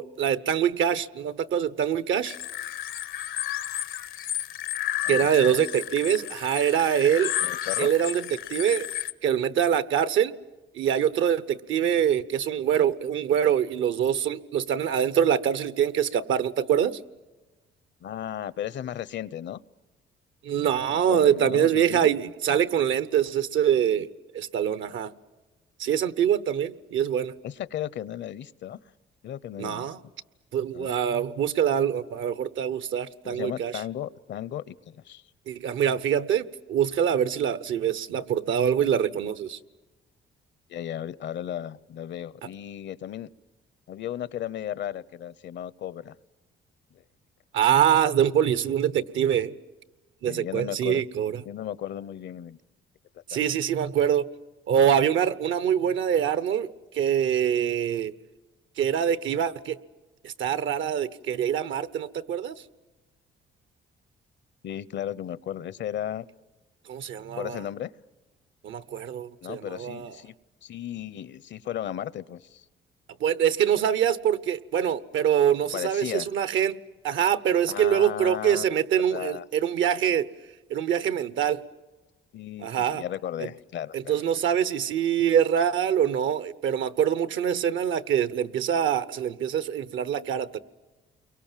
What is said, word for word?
la de Tango y Cash, ¿no te acuerdas de Tango y Cash? Que era de dos detectives, ajá, era él, él era un detective que lo mete a la cárcel y hay otro detective que es un güero, un güero y los dos son, los están adentro de la cárcel y tienen que escapar, ¿no te acuerdas? Ah, pero ese es más reciente, ¿no? No, de- también es vieja y sale con lentes este Stallone, ajá. Sí, es antigua también y es buena. Esta creo que no la he visto. Creo que no la he visto. No, bu- No. ah, búscala, a lo a lo mejor te va a gustar, Se Tango y llama Cash. Tango, Tango y Cash. Y, ah, mira, fíjate, búscala a ver si la, si ves la portada o algo y la reconoces. Ya, ya, ahori- ahora la, la veo. Ah, Y eh, también había una que era media rara, que era, se llamaba Cobra. ah, de un policía, un detective de Ya, ya no me secuencia, acuerdo, sí, Cobra. ya no me acuerdo muy bien de, de qué trataba. Sí, sí, sí, me acuerdo. O había una, una muy buena de Arnold que, que era de que iba, que estaba rara, de que quería ir a Marte, ¿no te acuerdas? Sí, claro que me acuerdo. Ese era, ¿Cómo se ¿cuál es el llamaba? nombre? No me acuerdo, se No, pero sí, llamaba... sí, sí, sí fueron a Marte, pues. Pues es que no sabías porque, bueno, pero no O se sabe si es parecía. un agente, ajá, pero es que luego creo que Ah, se mete en un, ¿verdad? era un viaje, era un viaje mental, Sí, sí, sí, ya ajá. recordé. Ent- Claro, claro. Entonces no sabes si sí es real o no, pero me acuerdo mucho una escena en la que le empieza, se le empieza a inflar la cara. ta-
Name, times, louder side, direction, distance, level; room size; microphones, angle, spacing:
voice 1, 0.0-2.4 5.1-7.3 7.8-8.9 9.2-10.3 10.7-17.0 20.4-24.1 24.3-25.1 25.8-27.3 29.6-30.0 30.5-33.7 35.5-39.6 47.5-49.6 50.2-51.4 53.3-54.3 54.7-58.1 58.8-59.8 60.2-62.6 66.9-67.6 68.6-70.1 73.2-76.8 77.0-80.3 80.7-81.6 82.6-83.0 83.9-90.6, right 9 dB, 75° right, 1.0 m, -24 dB
sound 1, 2.2-9.1, left 12 dB, 90° left, 1.1 m, -32 dB
voice 2, 5.0-5.6 7.4-7.9 18.0-19.6 21.0-22.1 27.4-28.8 29.2-29.9 30.7-30.9 33.2-35.2 40.7-43.3 43.9-46.2 46.9-47.0 50.3-51.0 51.5-52.6 53.1-53.6 64.6-66.3 67.3-67.9 69.4-70.3 70.6-72.6 75.7-76.3 77.7-79.5 82.3-84.2, left 11 dB, 65° left, 0.8 m, -35 dB
29.5 x 23.0 x 7.4 m
cardioid pair, 90°, 20 cm